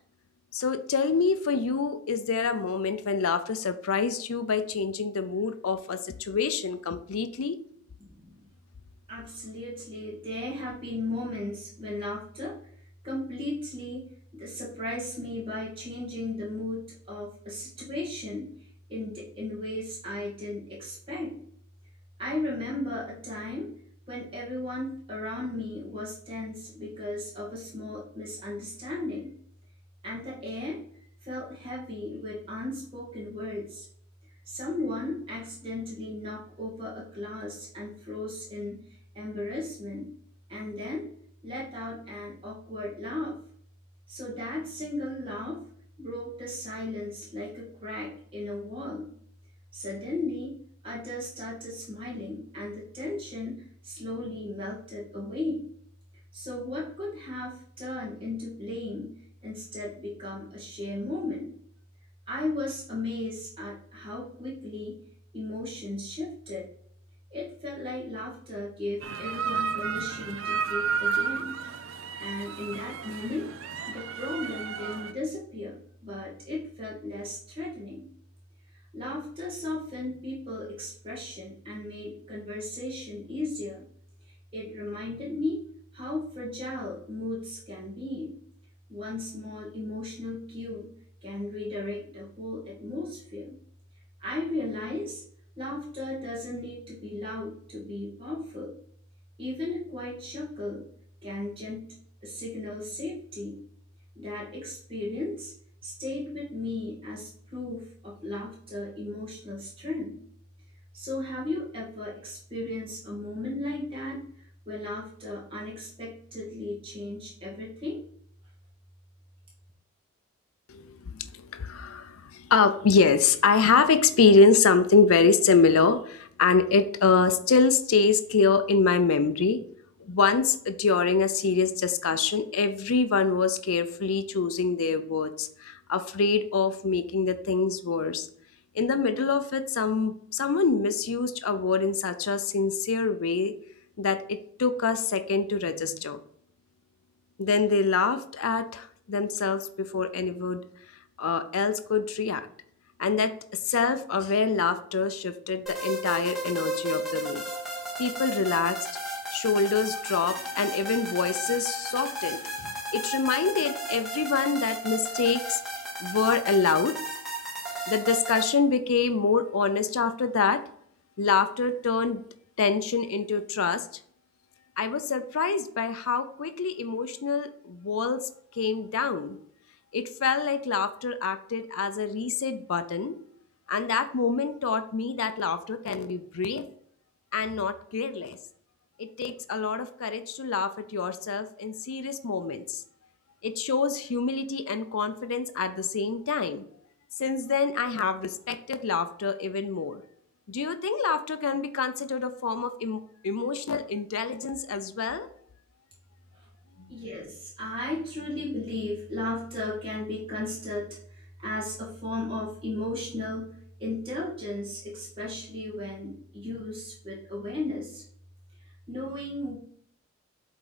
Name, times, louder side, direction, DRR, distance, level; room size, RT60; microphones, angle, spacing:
voice 1, 0.5-7.6 120.7-129.6 130.0-138.3 138.7-143.5 144.0-146.2 147.4-150.6 151.2-152.5 153.0-153.4 153.7-157.4 158.0-158.9 159.3-165.6 166.0-167.0 167.9-170.6 171.2-172.2 172.6-173.8 174.8-178.2 178.6-179.4 179.9-183.2 183.7-186.7 187.3-188.4 189.0-192.8 193.4-196.6 197.2-200.0 200.5-205.3 206.8-206.9, left 5 dB, 80° left, 11 dB, 0.5 m, -25 dB
voice 2, 8.0-8.4 9.1-12.5 13.0-14.0 14.3-18.5 18.9-21.3 22.2-23.7 24.1-29.3 30.0-30.8 31.2-33.9 34.5-38.8 39.1-40.1 40.5-41.1 41.4-43.3 44.1-45.6 46.0-49.1 49.7-50.5 50.8-55.7 56.3-59.1 59.4-61.5 62.3-65.0 65.3-66.7 67.3-71.6 72.2-73.5 73.9-78.1 78.9-83.8 84.5-85.6 85.9-88.3 88.9-90.9 91.2-93.6 94.2-95.2 95.6-98.7 99.4-100.8 101.2-101.9 102.2-103.6 104.2-105.5 105.8-110.2 110.9-114.2 114.7-118.0 206.9-218.0 218.9-219.6, left 2 dB, 25° right, -6 dB, 2.3 m, -36 dB
sound 1, 69.0-75.1, right 6 dB, 65° right, 0.6 m, -32 dB
sound 2, 155.7-168.5, right 1 dB, ahead, 1.3 m, -34 dB
8.0 x 3.7 x 4.9 m, 0.62 s
head